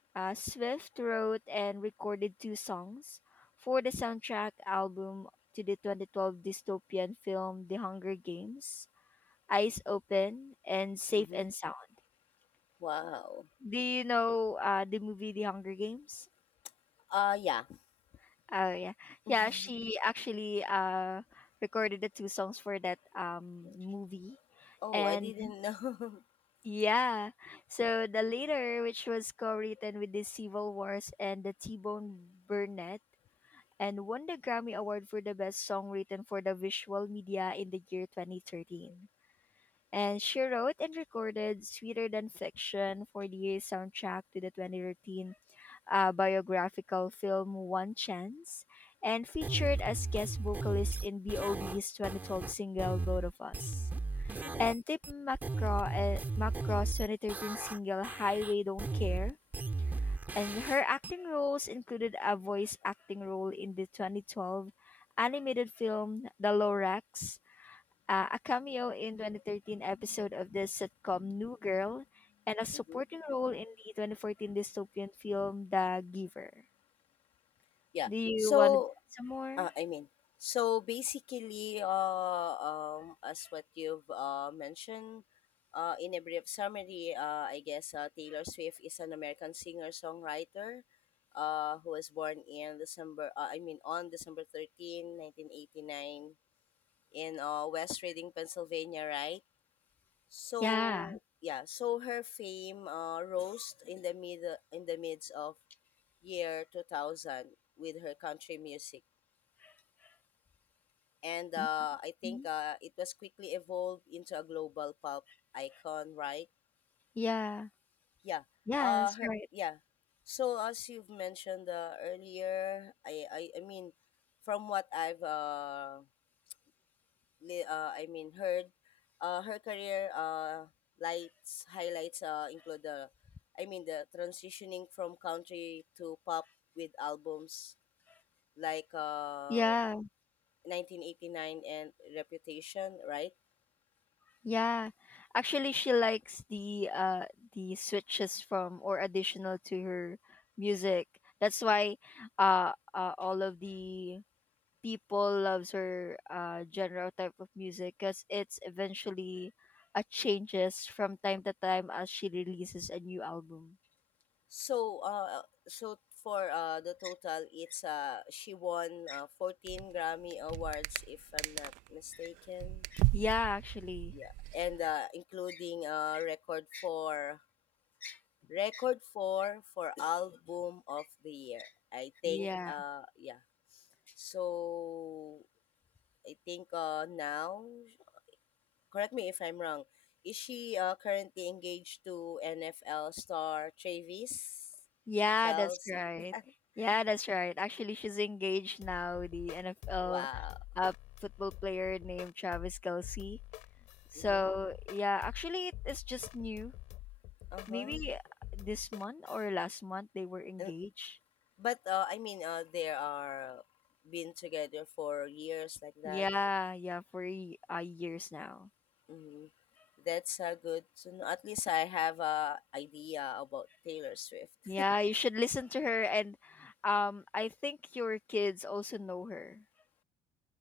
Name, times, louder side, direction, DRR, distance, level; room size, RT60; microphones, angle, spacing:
voice 1, 0.1-8.9 9.5-11.9 13.6-16.3 18.5-21.5 21.7-25.5 26.6-33.0 33.5-39.1 39.9-53.9 54.2-59.4 59.9-67.8 68.1-76.5 78.1-78.8 79.2-79.7 100.6-101.2 109.6-109.7 110.0-110.1 111.6-111.7 112.2-112.5 117.2-117.7 118.7-119.5 139.5-140.1 144.4-151.0 151.4-154.2 154.8-163.7 167.0-167.1 169.1-169.2 172.1-172.3 172.9-174.1 175.5-175.6 176.1-176.3 176.7-176.9 178.0-178.2 178.7-178.8 181.6-181.7 182.3-182.7 195.1-196.3 196.8-200.3 200.8-200.9 201.2-203.4 204.1-206.7 207.7-208.2 208.6-211.2 216.0-218.7 224.7-229.6, left 4 dB, 15° left, 0.5 m, -35 dB
voice 2, 12.8-13.5 17.1-17.8 19.3-19.5 24.8-26.2 54.4-54.7 69.9-70.1 71.2-71.3 72.9-73.0 77.9-78.1 78.4-78.9 79.6-80.1 80.4-85.2 85.7-90.8 91.3-96.3 97.1-99.4 100.3-105.5 106.2-109.0 111.2-115.2 115.5-116.5 118.2-118.4 118.8-119.8 120.3-123.9 124.5-126.0 127.4-128.7 129.2-130.7 131.0-133.1 133.5-136.4 136.8-137.7 138.6-139.7 140.6-143.3 164.5-166.0 166.2-172.9 174.1-177.4 178.5-183.4 183.7-183.8 184.2-185.4 186.2-187.9 188.9-189.8 190.2-194.7 195.4-195.8 196.1-196.4 196.8-196.9 200.0-200.5 204.1-204.5 207.5-208.0 210.6-210.7 211.6-213.6 214.0-216.3 219.1-219.5 220.0-224.8, left 11 dB, 45° left, 1.3 m, -38 dB
sound 1, 49.3-54.8 55.0-57.8 58.0-61.1, right 3 dB, 15° right, 2.1 m, -35 dB
sound 2, 169.7-170.0 170.2-171.9 172.3-174.9, right 21 dB, 80° right, 0.5 m, -36 dB
sound 3, 198.8-209.5, left 19 dB, 75° left, 4.5 m, -46 dB
open air
cardioid pair, 165°, 13 cm